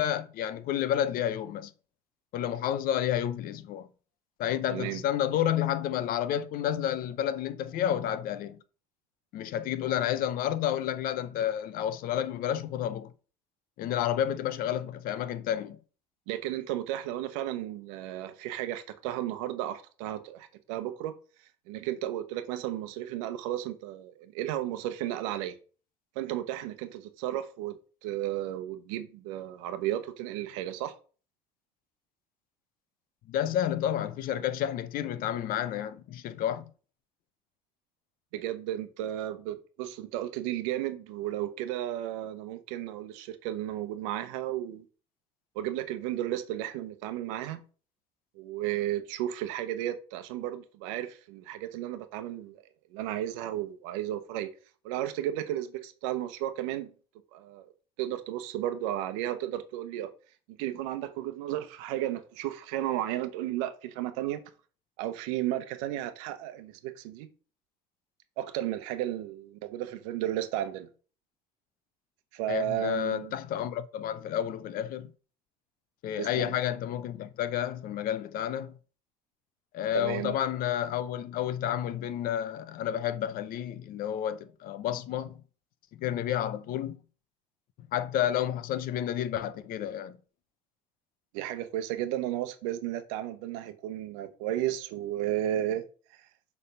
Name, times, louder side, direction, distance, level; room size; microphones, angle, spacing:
voice 1, 0.0-1.7 2.3-3.9 4.4-8.6 9.3-13.1 13.8-15.8 33.3-36.7 72.5-75.1 76.0-78.8 79.7-85.4 85.9-87.0 87.9-90.2, left 10 dB, 65° left, 0.7 m, -30 dB
voice 2, 4.7-5.0 16.3-21.1 21.7-25.6 26.1-27.8 28.0-30.9 38.3-44.8 45.5-47.6 48.3-52.6 52.9-54.5 54.8-56.9 57.3-57.7 58.0-60.1 60.5-64.4 65.0-67.3 68.4-70.9 72.3-73.3 76.2-76.6 79.9-80.3 91.3-95.8 96.1-96.2, right 13 dB, 85° right, 0.9 m, -33 dB
6.8 x 3.5 x 5.3 m
supercardioid pair, 80°, 16 cm